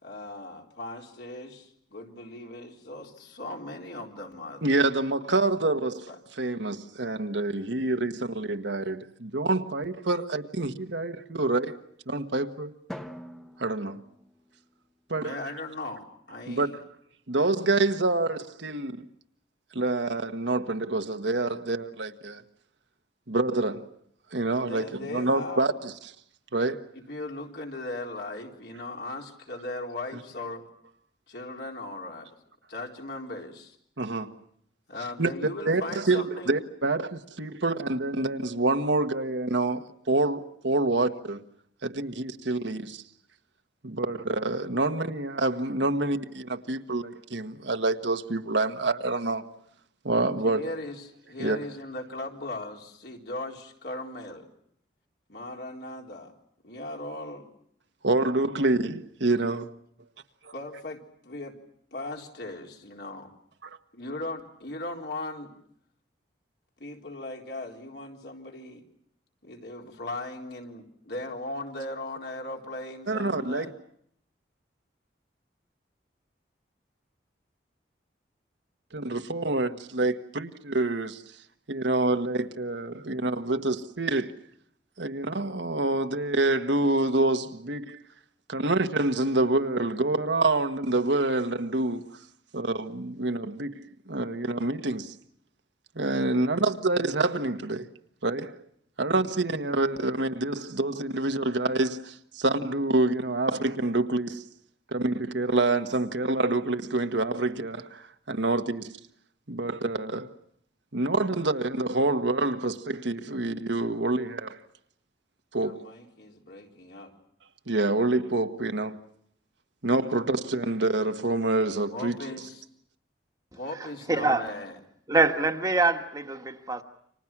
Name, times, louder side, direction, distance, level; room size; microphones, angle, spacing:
voice 1, 0.0-4.7 6.1-6.2 15.1-16.8 24.7-25.7 26.9-30.6 31.3-32.4 32.7-33.8 34.9-36.6 50.4-54.5 55.3-56.3 56.6-57.5 60.5-61.6 61.9-63.3 63.9-65.5 66.8-68.8 69.4-73.7 96.4-96.5 115.5-117.1 121.9-122.6 123.6-124.8, left 2 dB, 65° left, 4.0 m, -38 dB
voice 2, 4.6-6.1 6.4-11.8 12.1-12.7 13.6-14.0 15.1-15.4 16.5-16.8 17.3-19.1 19.7-22.4 23.3-23.9 24.3-25.9 26.5-26.9 34.0-34.4 35.2-35.3 35.6-41.4 41.8-43.0 43.8-49.5 50.0-50.6 51.4-51.6 58.0-59.7 60.4-60.5 63.6-63.7 73.1-73.7 78.9-81.2 81.7-84.3 85.0-88.0 88.5-92.1 92.5-95.1 95.9-97.9 98.2-98.6 99.0-104.5 104.9-109.0 109.5-110.3 110.9-114.6 115.5-115.8 117.7-119.0 119.8-122.2, right 2 dB, 80° right, 1.5 m, -27 dB
Drum, 12.9-15.2, equal, 5° left, 1.2 m, -45 dB
voice 3, 124.1-124.5 125.1-126.8, right 3 dB, 20° right, 1.5 m, -24 dB
30.0 x 26.5 x 6.1 m
head